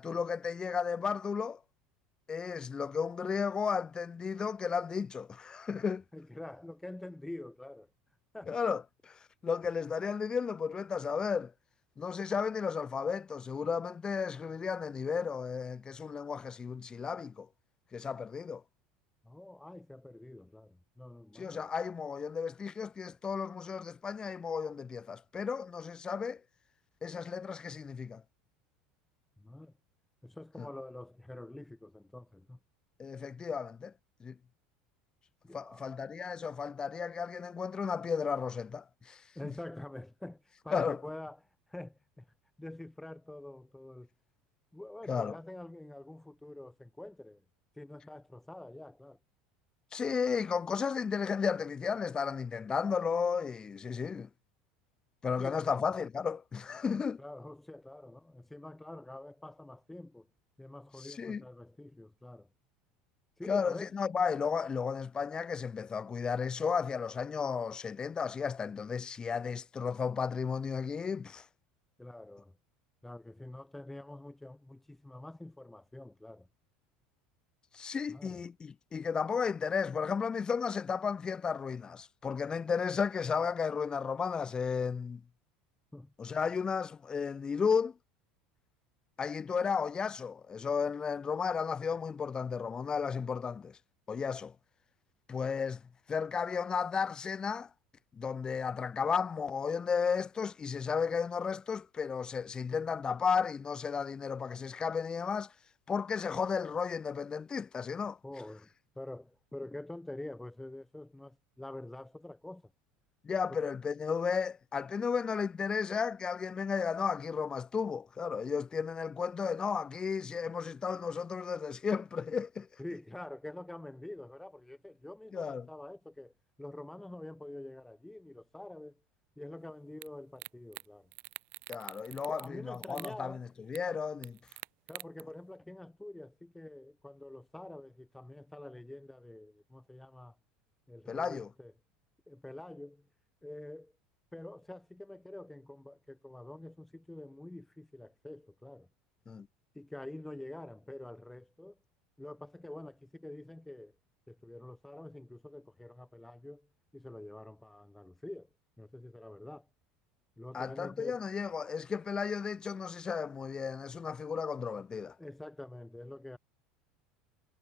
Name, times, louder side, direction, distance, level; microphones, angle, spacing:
voice 1, 0.0-1.6 2.3-6.0 8.5-11.5 12.0-17.5 17.9-18.6 21.3-26.4 27.0-28.2 30.6-30.7 33.0-33.9 34.2-34.3 35.5-39.5 40.7-41.0 45.1-45.4 49.9-54.3 55.2-57.2 61.0-61.4 63.5-71.5 77.7-85.2 86.2-87.9 89.2-93.8 94.1-94.5 95.3-95.8 96.1-97.7 98.2-105.5 105.9-108.2 113.2-122.7 125.3-125.7 131.7-134.4 141.1-141.5 149.3-149.5 160.5-165.2, left 6 dB, 25° left, 0.5 m, -34 dB
voice 2, 6.1-7.9 8.3-8.5 19.2-21.7 29.4-29.7 30.2-32.6 35.4-36.0 39.4-42.3 42.6-44.1 44.7-47.4 47.8-49.2 55.4-55.9 57.2-60.3 60.6-62.5 63.4-63.9 72.0-72.5 73.0-76.5 78.1-78.4 85.9-86.1 108.2-108.7 109.0-112.7 122.8-129.0 129.4-131.1 132.1-133.4 134.9-140.4 140.9-141.7 142.3-143.0 143.4-143.9 144.3-148.9 149.7-151.8 152.2-154.0 154.3-156.7 156.9-158.5 158.8-159.7 160.4-161.2 165.2-166.4, left 1 dB, 5° left, 3.9 m, -47 dB
sound 1, 130.0-130.1 130.4-130.9 131.1-132.5 132.7-133.1 133.7-133.8 134.2-135.2, right 28 dB, 65° right, 0.7 m, -45 dB
supercardioid pair, 95°, 3 cm